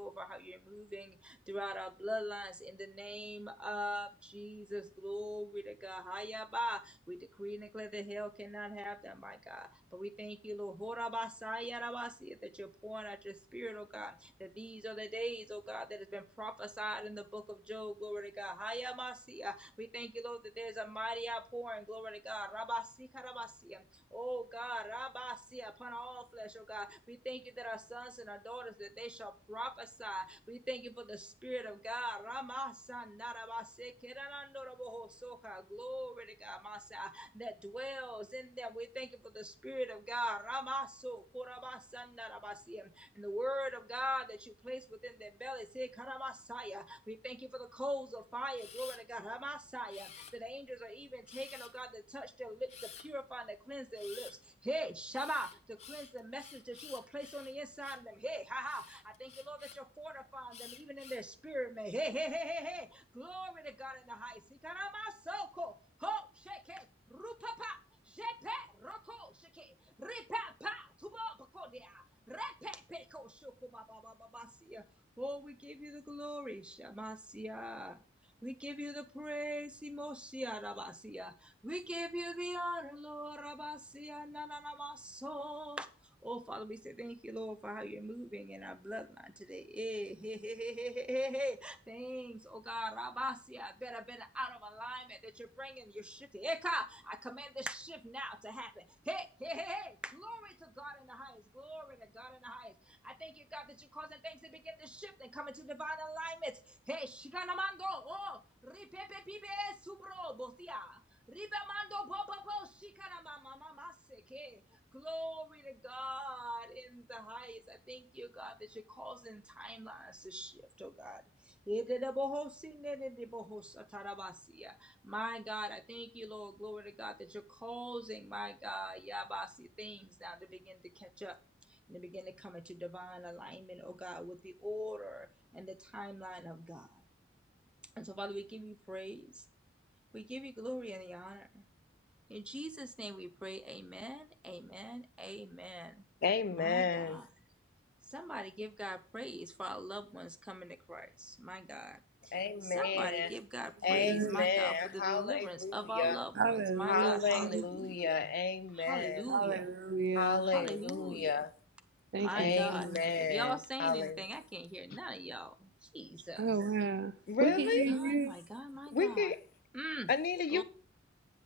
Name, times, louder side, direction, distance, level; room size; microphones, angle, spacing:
voice 1, 0.0-74.9 75.2-78.0 78.4-85.9 86.2-111.0 111.3-131.4 131.7-137.0 138.0-139.5 140.1-141.7 142.3-146.0 146.5-147.3 148.0-158.2 158.7-159.7 160.4-161.5 162.1-162.9 163.2-166.5 167.5-169.3 169.7-170.1 170.5-170.6, equal, 5° right, 0.5 m, -42 dB
Camera, 48.6-49.0 49.9-50.7 51.3-51.9 52.7-53.1 53.9-54.3 55.1-58.1 58.6-59.8 60.5-61.3 61.9-62.4, left 8 dB, 35° left, 0.9 m, -52 dB
voice 2, 146.2-147.2 152.3-153.3 153.8-156.2 156.9-159.3 160.2-161.5 162.4-163.5 163.8-164.2 167.3-167.8 168.9-169.4 170.1-170.6, left 5 dB, 50° left, 0.4 m, -32 dB
voice 3, 153.9-154.5 156.4-157.7 159.3-160.5 162.1-163.0 166.4-167.1 167.4-168.3, right 4 dB, 60° right, 0.4 m, -33 dB
9.6 x 7.1 x 3.6 m
head